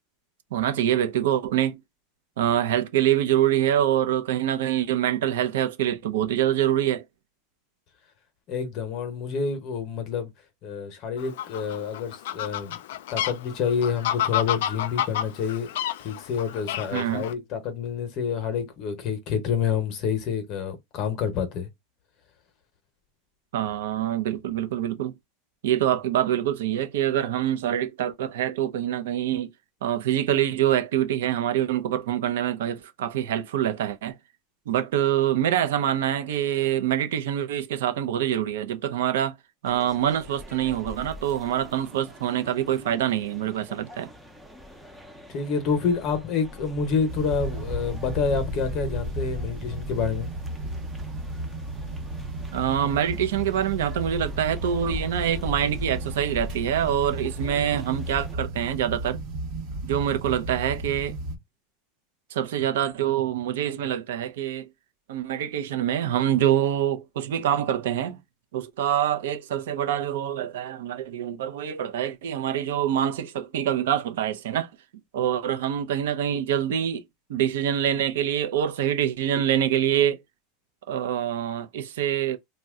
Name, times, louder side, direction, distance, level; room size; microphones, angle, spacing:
voice 1, 0.5-1.8 2.4-7.0 16.9-17.3 23.5-25.1 25.6-29.5 29.8-34.2 34.7-39.4 39.6-44.1 52.5-59.2 59.8-61.1 62.3-64.7 65.1-68.2 68.5-74.7 75.1-77.0 77.3-80.2 80.9-82.4, right 10 dB, 85° right, 0.6 m, -25 dB
voice 2, 8.5-10.3 10.6-12.8 13.1-15.7 16.0-21.7 45.3-50.3, left 6 dB, 40° left, 0.7 m, -28 dB
Fowl, 11.2-17.3, left 11 dB, 75° left, 0.3 m, -30 dB
sound 1, 39.7-58.3, left 2 dB, 5° right, 0.5 m, -41 dB
sound 2, 47.1-61.4, right 2 dB, 45° right, 0.8 m, -34 dB
2.8 x 2.1 x 3.5 m
supercardioid pair, 160°, 0 cm